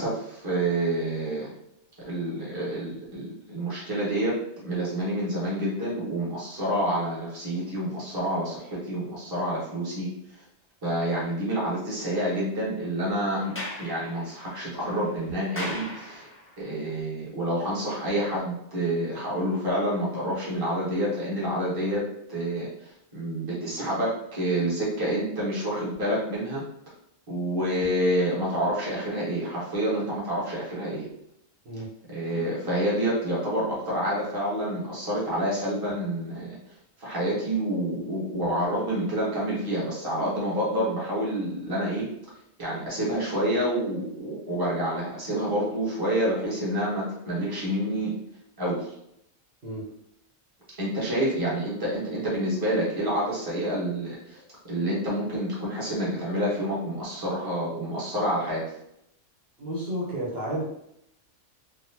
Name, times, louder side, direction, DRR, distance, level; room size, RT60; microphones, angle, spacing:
voice 1, 0.0-1.5 2.1-4.3 4.6-10.1 10.8-16.3 16.6-22.0 22.3-26.6 27.3-31.1 32.1-36.6 37.0-42.1 42.6-48.1 48.6-48.9 50.8-58.6, right 1 dB, 20° right, -7 dB, 1.1 m, -28 dB
Sliding door, 13.3-16.6, left 1 dB, 15° left, 0.5 m, -39 dB
voice 2, 59.6-60.6, right 1 dB, 55° right, -6 dB, 1.1 m, -31 dB
3.9 x 2.1 x 2.7 m, 0.76 s
omnidirectional pair, 1.3 m